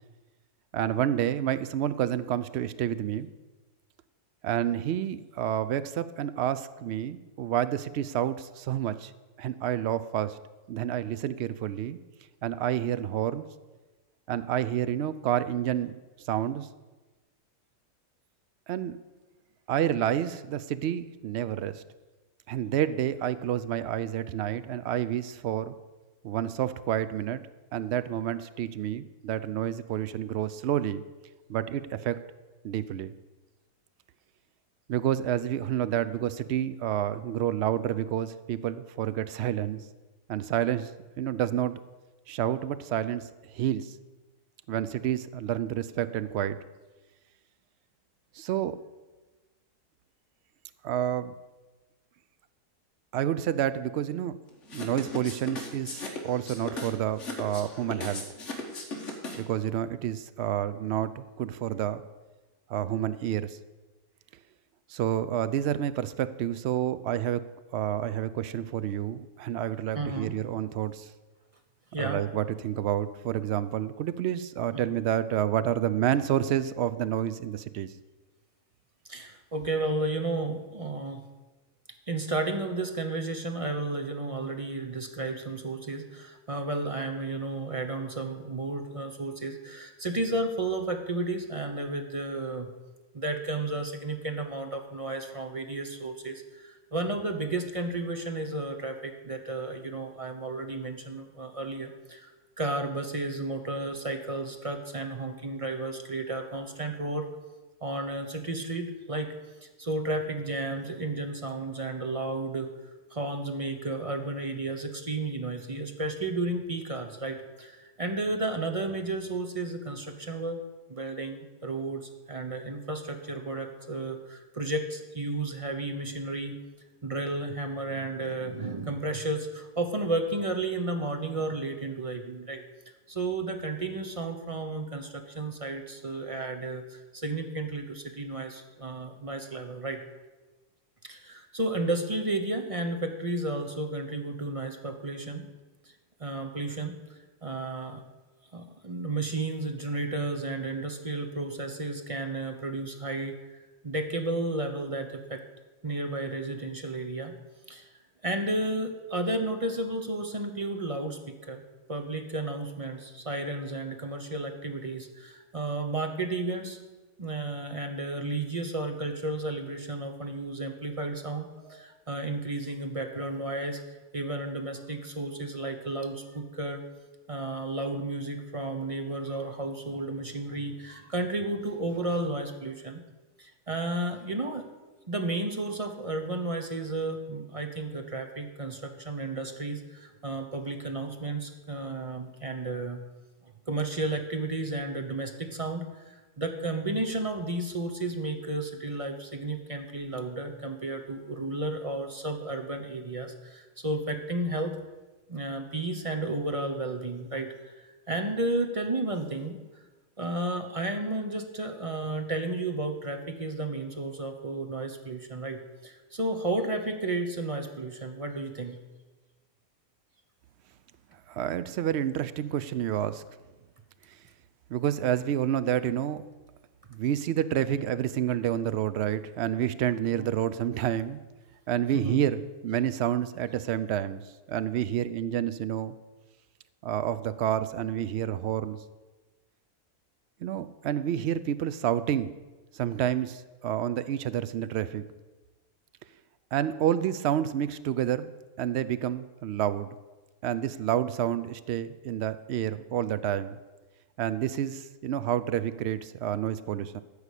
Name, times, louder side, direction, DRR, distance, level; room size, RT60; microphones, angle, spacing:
voice 1, 0.7-3.3 4.4-9.1 9.4-10.4 10.7-12.0 12.4-13.5 14.3-16.0 16.3-16.7 18.7-19.0 19.7-21.8 22.5-25.7 26.2-27.4 27.7-31.0 31.5-32.2 32.6-33.1 34.9-39.8 40.3-40.9 41.2-41.8 42.3-43.3 43.5-44.0 44.7-46.6 48.4-48.8 50.8-51.3 53.1-54.3 54.7-58.2 59.4-62.0 62.7-63.6 64.9-67.4 67.7-71.1 72.0-77.9 221.3-223.2 224.7-226.2 226.9-231.2 231.7-234.2 234.5-235.9 236.8-238.8 240.4-242.3 242.7-245.0 246.5-250.0 250.4-253.6 254.2-257.0, right 11 dB, 70° right, 14 dB, 0.6 m, -29 dB
sound 1, 54.7-59.6, left 2 dB, 50° left, 1.9 m, -37 dB
voice 2, 69.9-70.4 71.9-72.2 74.7-74.9 79.1-81.3 82.1-92.7 93.1-102.3 102.6-107.3 107.8-109.3 109.6-112.7 113.1-120.6 120.9-126.6 127.0-132.6 133.1-140.0 141.0-145.5 146.2-147.0 147.4-148.0 148.5-155.4 155.8-157.4 157.7-157.9 158.2-161.6 161.9-166.8 167.2-173.8 174.1-176.8 177.3-183.0 183.4-184.6 185.1-193.0 193.7-204.8 205.3-209.8 210.2-218.8 227.7-227.8 230.1-230.3 231.9-232.2, right 2 dB, 30° right, 5 dB, 0.7 m, -32 dB
13.5 x 5.0 x 8.2 m, 1.2 s
omnidirectional pair, 1.6 m